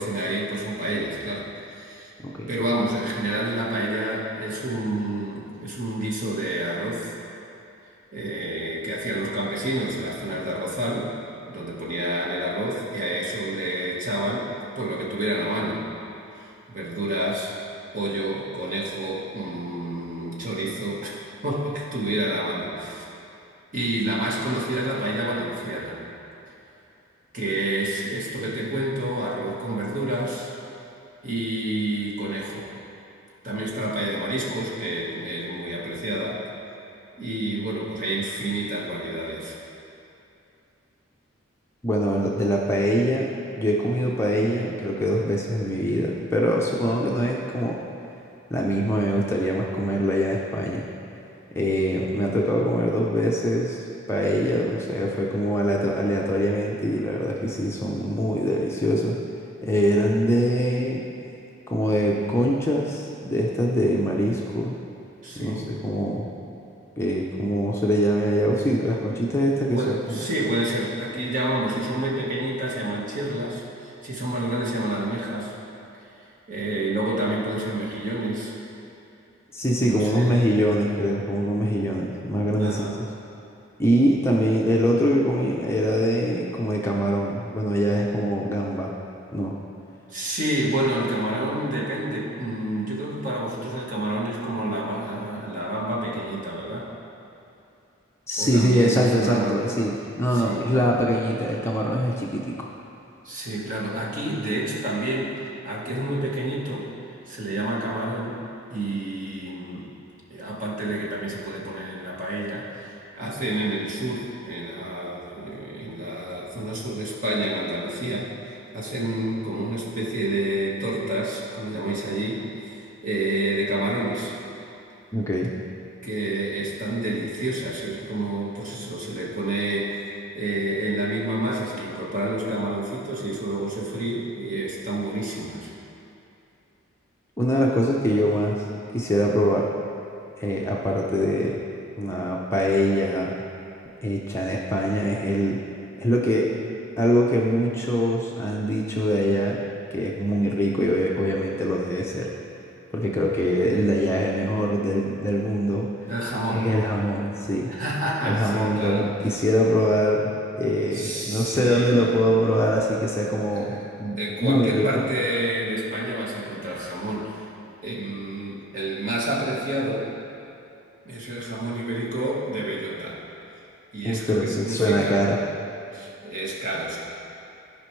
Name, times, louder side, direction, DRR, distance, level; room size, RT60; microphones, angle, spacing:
voice 1, 0.0-2.1 2.5-7.1 8.1-11.1 11.5-14.5 14.7-15.9 16.3-17.5 17.9-23.1 23.7-26.0 27.3-30.5 31.2-32.7 33.4-36.4 37.2-39.5 65.2-65.7 69.7-75.5 76.0-76.1 76.5-78.5 79.6-80.5 82.6-83.0 90.1-96.9 98.4-99.7 100.3-100.9 103.2-106.9 107.3-109.9 110.3-124.3 126.0-135.7 156.1-156.7 157.7-159.1 160.9-162.1 163.1-163.9 164.2-167.5 167.8-170.1 171.0-173.2 173.9-175.2 175.9-177.0, right 1 dB, 40° right, -4 dB, 1.4 m, -29 dB
voice 2, 41.8-43.3 43.6-47.8 48.5-50.9 51.6-59.2 59.6-61.1 61.7-64.7 65.4-66.3 67.0-70.2 79.5-82.9 83.8-88.9 89.3-89.5 98.3-102.6 125.1-125.5 137.4-138.6 138.9-139.7 140.4-141.6 142.0-143.3 144.0-145.6 146.0-146.5 147.0-149.6 149.9-152.3 152.9-155.9 156.5-157.7 158.3-163.7 164.0-165.0 174.0-175.4, equal, 15° left, -2 dB, 0.6 m, -23 dB
13.5 x 5.2 x 3.2 m, 2.8 s
head